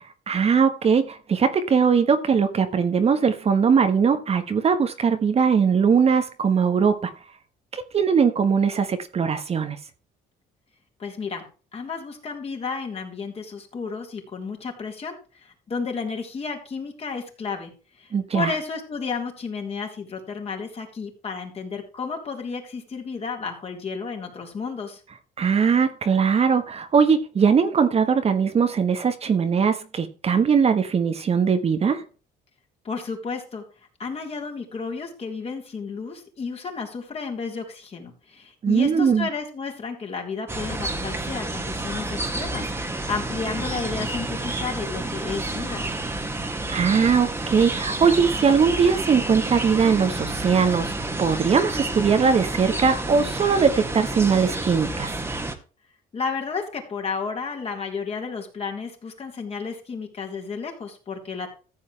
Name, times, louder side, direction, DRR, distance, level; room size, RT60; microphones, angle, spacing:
voice 1, 0.3-7.1 7.7-9.8 18.1-18.5 25.4-32.0 38.6-39.3 46.7-50.9 51.2-55.1, right 6 dB, 35° right, 8 dB, 1.2 m, -20 dB
voice 2, 11.0-11.5 11.7-25.0 32.8-33.6 34.0-45.8 56.1-61.5, left 5 dB, 35° left, 2 dB, 3.9 m, -32 dB
sound 1, 40.5-55.6, right 2 dB, 15° right, 1.8 m, -30 dB
14.5 x 8.0 x 3.3 m, 0.37 s
cardioid pair, 110°, 17 cm